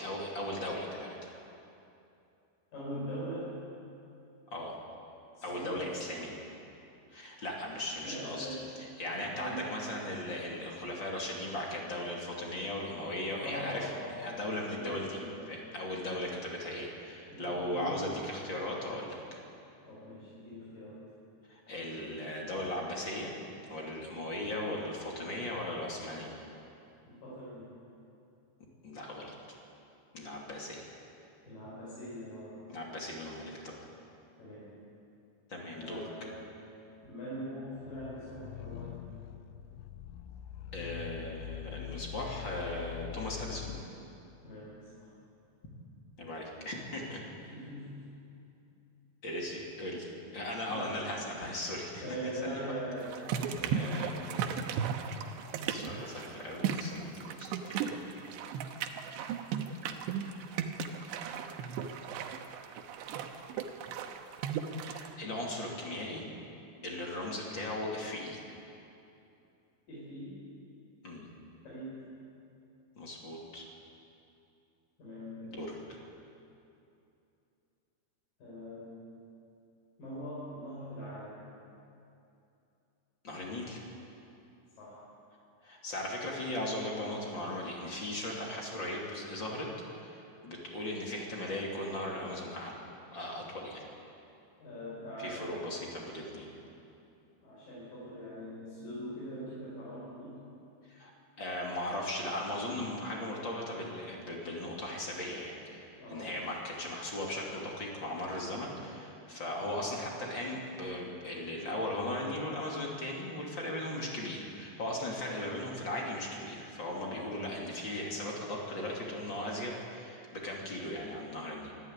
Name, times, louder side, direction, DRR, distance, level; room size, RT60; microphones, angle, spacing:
voice 1, 0.0-1.4 4.5-4.8 5.4-6.5 7.1-8.5 9.0-13.9 14.2-15.2 15.5-19.2 21.5-23.3 23.7-26.3 28.8-29.3 30.1-30.9 32.7-33.9 35.5-36.1 40.7-43.7 46.2-47.2 49.2-52.0 52.4-52.6 53.7-54.5 55.7-57.1 57.4-58.0 64.9-66.3 66.8-68.4 71.0-71.3 73.0-73.7 75.5-75.8 83.2-83.8 85.6-89.7 90.0-92.8 93.1-93.8 95.2-96.5 100.9-101.1 101.4-121.7, left 1 dB, 30° left, -2 dB, 2.7 m, -38 dB
voice 2, 2.7-3.5 5.3-5.9 8.0-8.7 9.1-9.7 13.4-14.4 14.8-15.4 17.3-18.0 19.8-21.0 27.1-27.7 31.4-32.6 34.4-34.7 35.7-36.5 37.1-39.0 44.4-45.1 47.3-48.0 50.7-50.9 52.0-53.2 53.6-53.8 69.9-70.4 71.6-72.0 75.0-75.8 78.4-79.0 80.0-81.4 84.8-85.0 94.6-95.7 97.4-100.4 106.0-106.4 117.0-117.2, equal, 50° left, -9 dB, 6.7 m, -42 dB
sound 1, 37.8-43.9, left 13 dB, 90° left, 3.1 m, -44 dB
sound 2, 53.0-65.1, right 7 dB, 80° right, 3.2 m, -36 dB
24.0 x 14.0 x 9.0 m, 2.7 s
omnidirectional pair, 5.3 m